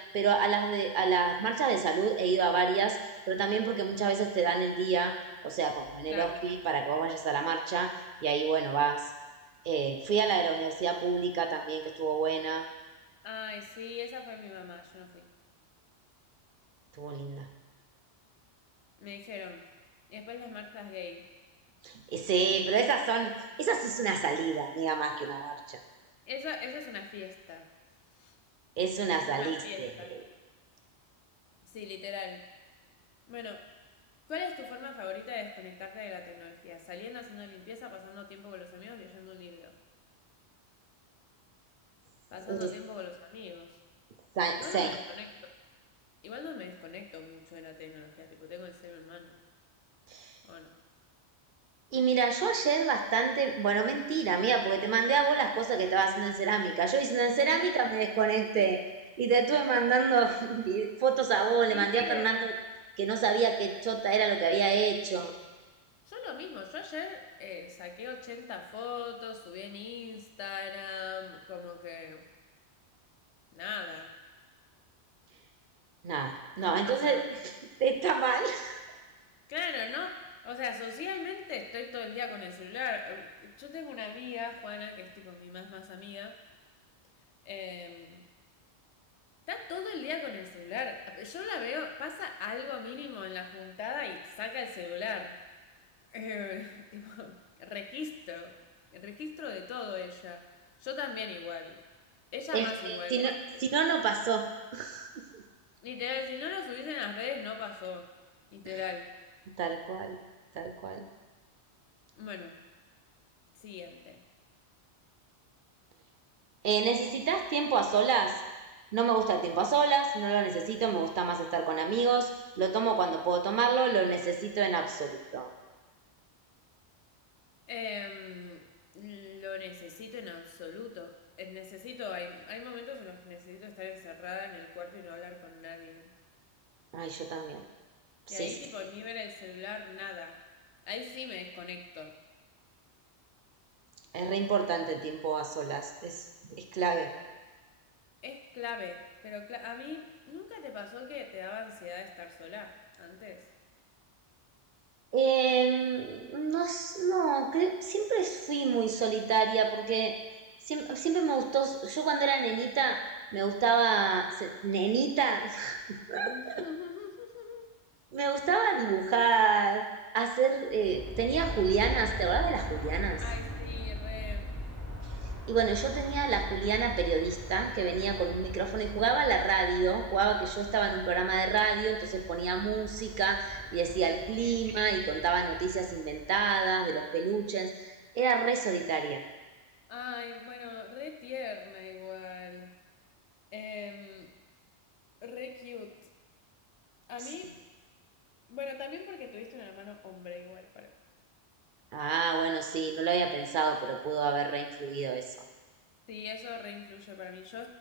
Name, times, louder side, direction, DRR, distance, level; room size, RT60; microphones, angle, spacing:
voice 1, 0.1-3.0 3.3-5.1 5.4-7.9 8.2-9.0 9.6-12.6 17.0-17.5 21.8-23.3 23.6-25.8 28.8-30.2 42.5-42.7 44.4-44.9 50.1-50.3 51.9-58.8 59.2-62.5 63.0-65.3 76.0-77.5 77.8-78.7 102.5-103.3 103.6-104.4 104.7-105.1 105.3-105.4 109.6-110.2 110.5-111.0 116.6-118.3 118.9-122.3 122.6-125.5 136.9-137.6 138.3-138.5 144.1-146.3 146.6-147.1 155.1-160.1 160.7-163.0 163.3-166.6 168.1-169.8 170.1-173.2 175.5-189.2 201.9-205.2, right 6 dB, 55° right, 5 dB, 0.7 m, -28 dB
voice 2, 6.1-6.4 13.2-15.3 19.0-19.6 20.1-21.3 26.3-27.7 28.2-28.3 29.2-30.1 31.6-32.4 33.3-33.6 34.3-39.7 42.3-43.8 44.6-45.3 46.2-49.4 50.4-50.8 57.5-57.8 58.6-58.7 61.7-62.5 66.1-72.3 73.5-74.1 76.6-77.2 79.5-86.4 87.5-88.2 89.5-95.4 96.1-98.5 98.9-100.4 100.8-101.8 102.3-103.6 105.8-108.1 108.5-109.1 112.2-112.6 113.6-114.2 127.7-128.6 128.9-131.1 131.4-136.1 138.3-140.4 140.9-142.2 148.2-152.7 153.0-153.4 166.2-167.7 173.2-174.5 184.4-184.6 189.9-192.7 193.5-194.3 195.2-195.9 197.1-197.6 198.5-200.9 206.1-207.7, left 6 dB, 80° left, 7 dB, 0.9 m, -40 dB
Aircraft, 170.7-186.7, left 1 dB, 15° left, 1.4 m, -40 dB
7.7 x 5.9 x 3.4 m, 1.3 s
omnidirectional pair, 1.2 m